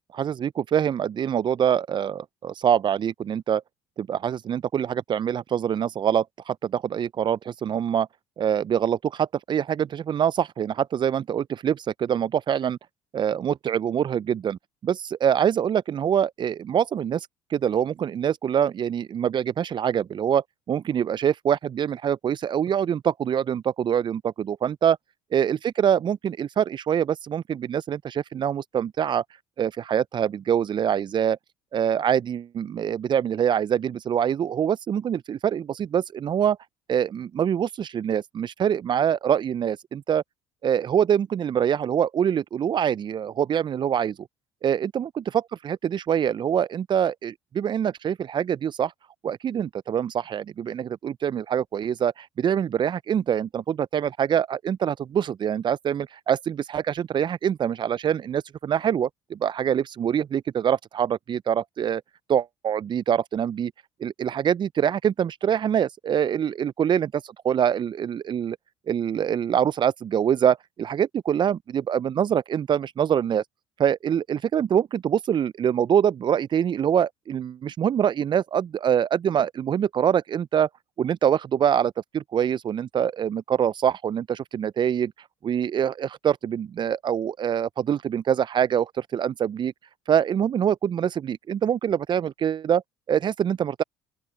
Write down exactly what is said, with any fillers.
حاسس بيك وفاهم قد إيه الموضوع ده آآ صعب عليك، وإن أنت تبقى حاسس إن أنت كل حاجة بتعملها في نظر الناس غلط، حتى تاخد أي قرار تحس إن هم آآ بيغلطوك حتى في أي حاجة أنت شايف إنها صح، يعني حتى زي ما أنت قُلت في لبسك كده الموضوع فعلًا آآ مُتعب ومُرهق جدًا. بس آآ عايز أقول لك إن هو آآ معظم الناس كده، اللي هو ممكن الناس كلها يعني ما بيعجبهاش العَجَب، اللي هو ممكن يبقى شايف واحد بيعمل حاجة كويسة أوي يقعد ينتقده، يقعد ينتقده، يقعد ينتقده. فأنت آآ الفكرة ممكن الفرق شوية بس ممكن بالناس اللي أنت شايف إنها مستمتعة آآ في حياتها، بتتجوّز اللي هي عايزاه، آآ عادي م بتعمل اللي هي عايزاه، بيلبس اللي هو عايزه. هو بس ممكن الف الفرق البسيط بس إن هو آآ ما بيبُصّش للناس، مش فارق معاه رأي الناس. أنت آآ هو ده ممكن اللي مريّحه، اللي هو قولوا اللي تقولوه عادي، هو بيعمل اللي هو عايزه. آآ أنت ممكن تفكّر في الحتّة دي شوية، اللي هو أنت آآ بما إنّك شايف الحاجة دي صح، وأكيد أنت تمام صح، يعني بما إنّك أنت بتقول بتعمل حاجة كويسة، بتعمل اللي بيريّحك أنت، أنت المفروض هتعمل حاجة أ أنت اللي هتتبسط، يعني أنت عايز تعمل عايز تلبس حاجة عشان تريّحك أنت، مش علشان الناس تشوف إنها حلوة، تبقى حاجة لبس مريح ليك أنت تعرف تتحرّك بيه، تعرف ت تقعد بيه، تعرف تنام بيه. ال الحاجات دي تريّحك أنت مش تريّح الناس. آآ ال الكُلّية اللي أنت عايز تدخلها، ال ال ال ال العروسة اللي عايز تتجوّزها، الحاجات دي كُلّها بتبقى من نظرك أنت مش نظر الناس. فال الفكرة أنت ممكن تبُص لل للموضوع ده برأي تاني، اللي هو ال مش مهم رأي الناس قد آآ قد ما المهم قرارك أنت، وإن أنت واخده بقى على تفكير كويس، وإن أنت آآ مقرّر صح، وإن أنت شُفت النتايج وآآ اخترت بين آه، أو آآ فاضلت بين كذا حاجة واخترت الأنسب ليك. فالمهم إن هو يكون مناسب ليك. أنت ممكن لمّا تعمل كده آآ تحس إن أنت مرتاح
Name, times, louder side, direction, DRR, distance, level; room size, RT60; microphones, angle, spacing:
voice 1, 0.1-3.6 4.0-8.1 8.4-12.8 13.1-25.0 25.3-29.2 29.6-31.4 31.7-36.6 36.9-40.2 40.6-44.3 44.6-48.9 49.2-62.0 62.3-63.7 64.0-68.6 68.9-73.5 73.8-80.7 81.0-89.7 90.1-92.8 93.1-93.8, right 9 dB, 35° right, 0.4 m, -24 dB
open air
hypercardioid pair, 60°, 14 cm